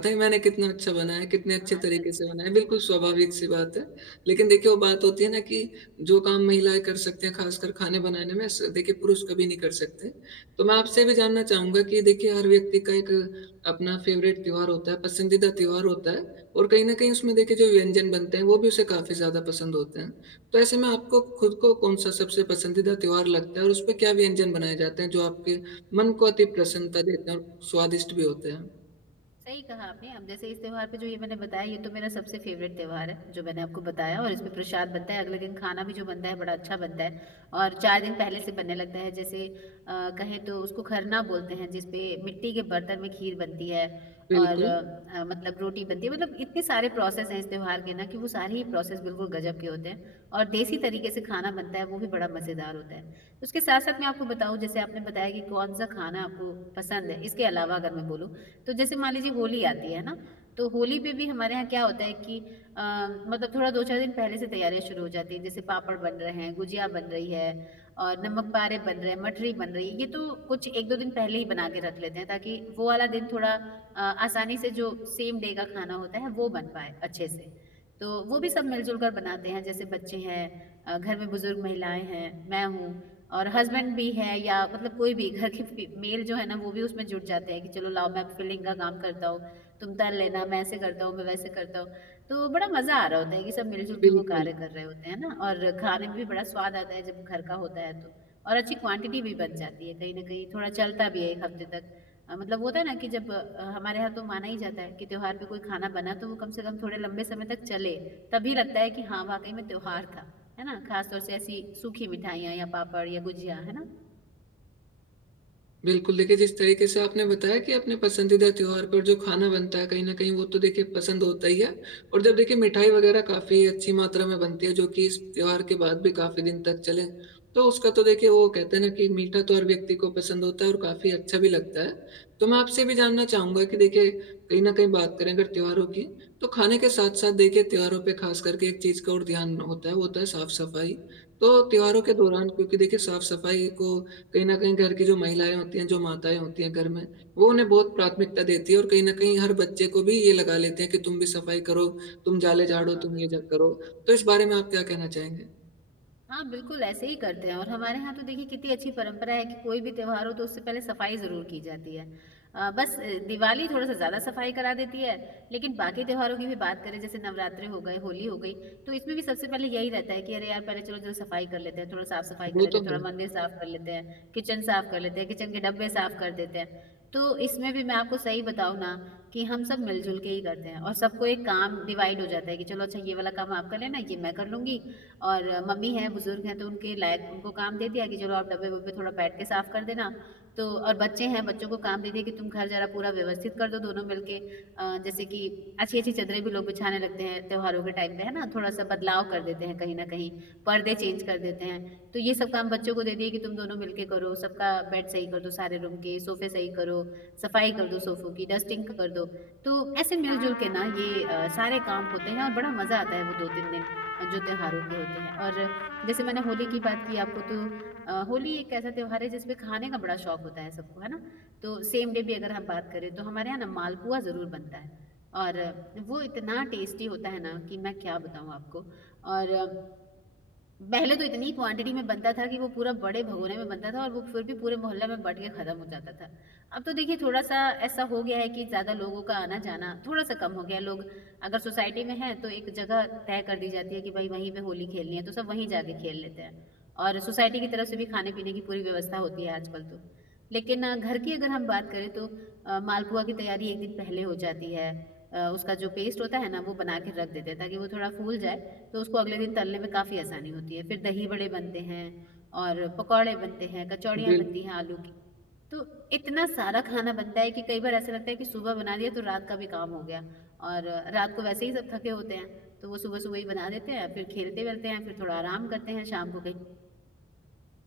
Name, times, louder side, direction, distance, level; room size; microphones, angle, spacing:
voice 1, 0.0-13.3 13.6-16.3 16.5-20.1 20.5-28.7 44.3-44.7 94.0-94.5 115.8-127.1 127.5-134.1 134.5-136.1 136.4-141.0 141.4-147.1 147.4-153.8 154.1-155.5 172.5-173.0 264.2-264.5, right 4 dB, 75° right, 0.8 m, -23 dB
voice 2, 29.5-39.5 39.9-43.9 44.3-50.0 50.3-53.0 53.4-58.3 58.7-60.2 60.6-62.4 62.8-67.5 68.0-73.6 73.9-77.5 78.0-80.5 80.9-82.9 83.3-89.4 89.8-97.9 98.4-101.8 102.3-108.0 108.3-110.1 110.6-113.9 141.9-142.0 152.7-153.2 156.3-162.1 162.5-165.2 165.5-168.6 168.9-174.0 174.3-176.7 177.1-179.0 179.3-190.1 190.6-195.5 195.8-200.3 200.7-201.8 202.1-207.0 207.5-209.3 209.6-213.9 214.2-215.7 216.0-217.7 218.1-221.2 221.6-224.9 225.3-228.8 229.2-229.8 230.8-236.2 236.7-241.0 241.4-246.5 247.0-250.0 250.5-252.3 252.6-254.9 255.3-258.6 258.9-262.1 262.5-265.0 265.7-265.9 266.1-270.2 270.6-272.5 272.8-276.5, equal, 10° right, 2.2 m, -30 dB
Trumpet, 210.3-218.1, left 4 dB, 75° left, 1.0 m, -36 dB
29.0 x 21.0 x 9.6 m
head